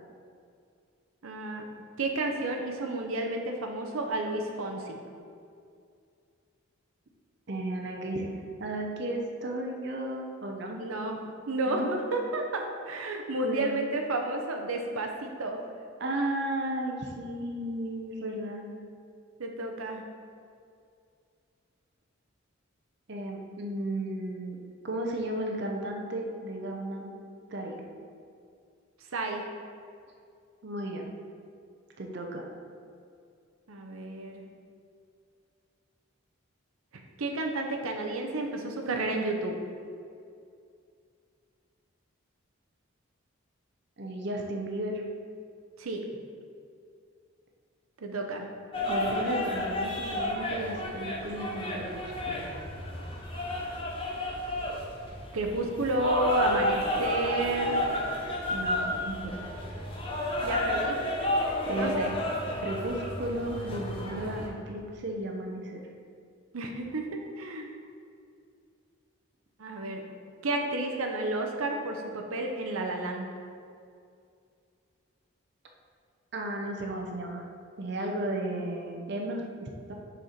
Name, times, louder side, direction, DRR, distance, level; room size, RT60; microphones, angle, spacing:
voice 1, 1.2-1.6 2.0-5.0 10.8-11.2 11.5-15.6 19.4-20.0 29.1-29.4 33.7-34.4 36.9-39.5 45.8-46.0 48.0-48.4 55.3-57.8 60.4-61.0 61.8-62.1 66.5-67.7 69.6-70.0 70.4-73.3, right 2 dB, 85° right, 3 dB, 0.7 m, -31 dB
voice 2, 7.5-8.3 8.6-10.8 11.7-12.0 13.4-13.7 16.0-18.7 23.1-24.6 24.8-27.1 27.5-27.8 30.6-31.1 32.0-32.5 44.0-45.0 48.9-52.5 58.5-59.3 61.7-61.9 62.6-65.8 76.3-77.4 77.8-79.9, right 1 dB, 55° right, 1 dB, 0.7 m, -34 dB
sound 1, 48.7-64.5, left 1 dB, 25° left, 0.9 m, -32 dB
6.5 x 4.4 x 5.0 m, 2.4 s
head